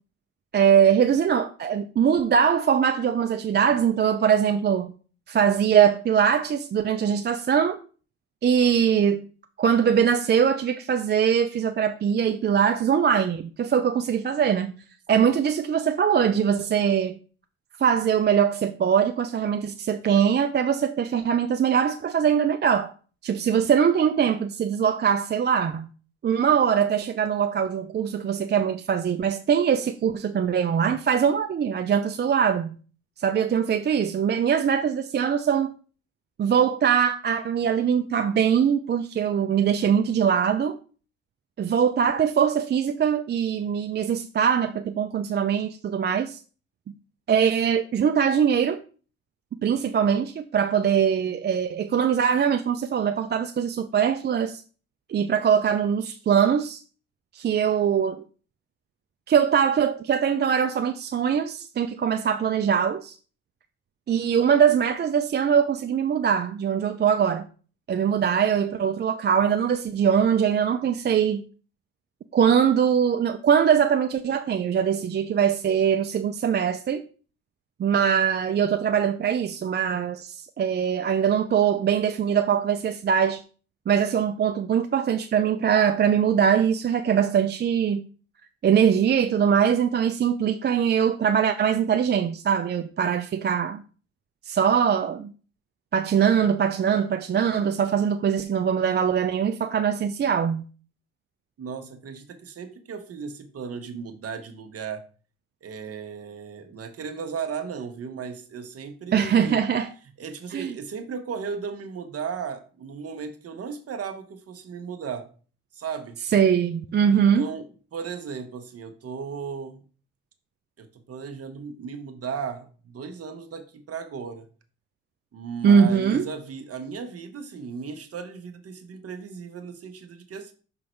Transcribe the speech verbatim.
É, reduzir não, é, mudar o formato de algumas atividades. Então, eu, por exemplo, fazia pilates durante a gestação e quando o bebê nasceu, eu tive que fazer fisioterapia e pilates online, porque foi o que eu consegui fazer, né? É muito disso que você falou, de você fazer o melhor que você pode com as ferramentas que você tem, até você ter ferramentas melhores para fazer ainda melhor. Tipo, se você não tem tempo de se deslocar, sei lá, uma hora até chegar no local de um curso que você quer muito fazer, mas tem esse curso também online, faz online, adianta o seu lado. Sabe, eu tenho feito isso. Me- Minhas metas desse ano são voltar a me alimentar bem, porque eu me deixei muito de lado, voltar a ter força física e me, me exercitar, né, para ter bom condicionamento e tudo mais. É, juntar dinheiro, principalmente, para poder é, economizar, realmente, como você falou, né, cortar das coisas supérfluas e para colocar no- nos planos que eu que eu tava, que, eu- que até então eram somente sonhos, tenho que começar a planejá-los. E uma das metas desse ano é eu conseguir me mudar de onde eu tô agora. Eu me mudar, eu ir para outro local, ainda não decidi onde, ainda não pensei quando, não, quando exatamente eu já tenho. Eu já decidi que vai ser no segundo semestre, mas, e eu tô trabalhando para isso, mas é, ainda não tô bem definida qual que vai ser a cidade. Mas assim, um ponto muito importante para mim para para me mudar, e isso requer bastante energia e tudo mais, então isso implica em eu trabalhar mais inteligente, sabe? Eu parar de ficar só patinando, patinando, patinando, só fazendo coisas que não vão me levar a lugar nenhum e focar no essencial. Nossa, acredita que sempre que eu fiz esse plano de mudar de lugar, é, não é querendo azarar, não, viu? Mas eu sempre. É tipo assim, sempre ocorreu de eu me mudar num momento que eu não esperava que eu fosse me mudar, sabe? Sei. Uhum. Então, por exemplo, assim, eu tô. Eu tô planejando me mudar dois anos daqui pra agora. Mas a, Uhum. vi a minha vida, assim, minha história de vida tem sido imprevisível no sentido de que, assim,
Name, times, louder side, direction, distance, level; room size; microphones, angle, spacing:
voice 1, 0.5-4.9 5.3-7.8 8.4-9.2 9.6-14.7 15.1-17.2 17.8-22.9 23.2-25.9 26.2-32.8 33.2-35.7 36.4-40.8 41.6-46.4 47.3-48.8 49.6-54.6 55.1-56.8 57.3-58.2 59.3-63.2 64.1-67.5 67.9-71.4 72.3-77.0 77.8-83.4 83.9-88.0 88.6-93.8 94.5-95.3 95.9-100.6 109.1-109.9 110.5-110.7 116.3-117.5 125.6-126.3, right 8 dB, 35° right, 0.4 m, -22 dB
voice 2, 101.6-105.1 105.6-109.6 110.2-115.3 115.7-116.2 117.1-119.8 120.8-124.5 125.3-130.5, right 6 dB, 50° right, 1.1 m, -36 dB
6.2 x 3.8 x 4.4 m
cardioid pair, 90°, 30 cm